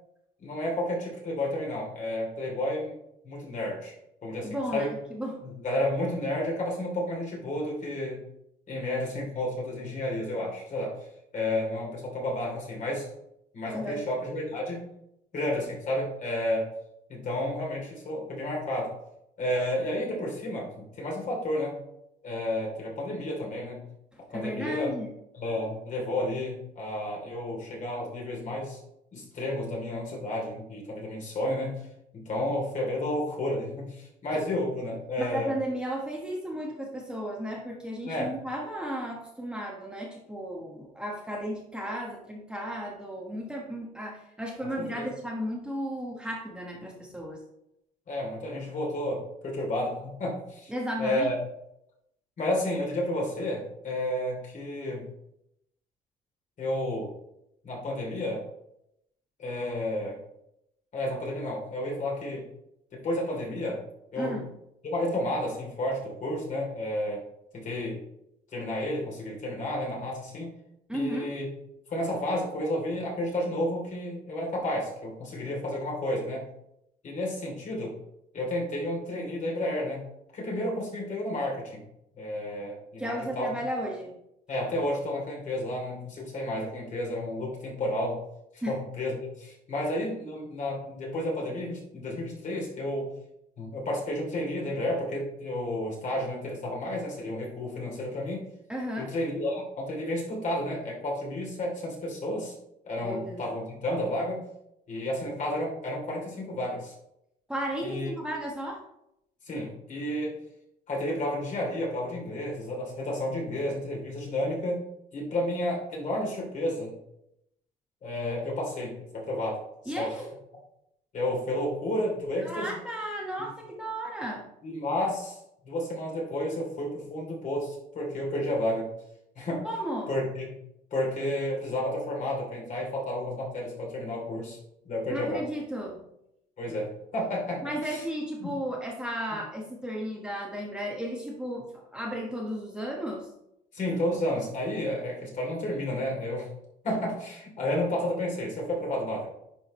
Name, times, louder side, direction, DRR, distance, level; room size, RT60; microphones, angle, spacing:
voice 1, 0.4-3.0 3.2-3.9 4.2-4.9 5.4-8.2 8.7-11.1 11.3-13.1 13.5-14.9 15.3-16.7 17.1-19.0 19.4-21.8 22.2-23.8 24.3-25.0 25.3-28.8 29.1-31.8 32.1-35.5 38.0-38.4 44.6-45.1 48.1-50.7 51.0-51.4 52.4-55.1 56.6-57.1 57.6-58.4 59.4-60.2 60.9-62.5 62.9-63.8 64.1-64.4 64.8-67.2 67.5-68.0 68.5-70.5 70.9-71.5 71.9-76.4 77.0-77.9 78.3-80.1 80.3-81.8 82.1-83.5 84.5-88.2 88.5-93.1 93.6-98.5 99.0-102.5 102.8-104.5 104.9-106.9 107.8-108.1 109.4-110.4 110.9-114.9 115.1-116.9 118.0-120.1 121.1-122.8 124.6-125.4 125.6-128.9 129.4-129.7 130.1-130.5 130.9-134.6 134.8-135.5 136.6-138.0 138.4-138.5 143.7-146.5 146.8-149.3, left 1 dB, 50° left, -2 dB, 3.0 m, -31 dB
voice 2, 4.4-5.4 13.7-14.1 24.1-25.1 35.2-47.4 50.7-51.3 64.2-64.5 70.9-71.3 83.0-84.1 88.6-88.8 98.7-99.1 103.0-103.4 107.5-108.8 119.9-120.3 122.4-124.5 129.6-130.1 135.1-136.0 137.6-143.3, equal, 5° right, -2 dB, 1.3 m, -34 dB
10.0 x 4.9 x 3.1 m, 0.80 s
cardioid pair, 110°, 17 cm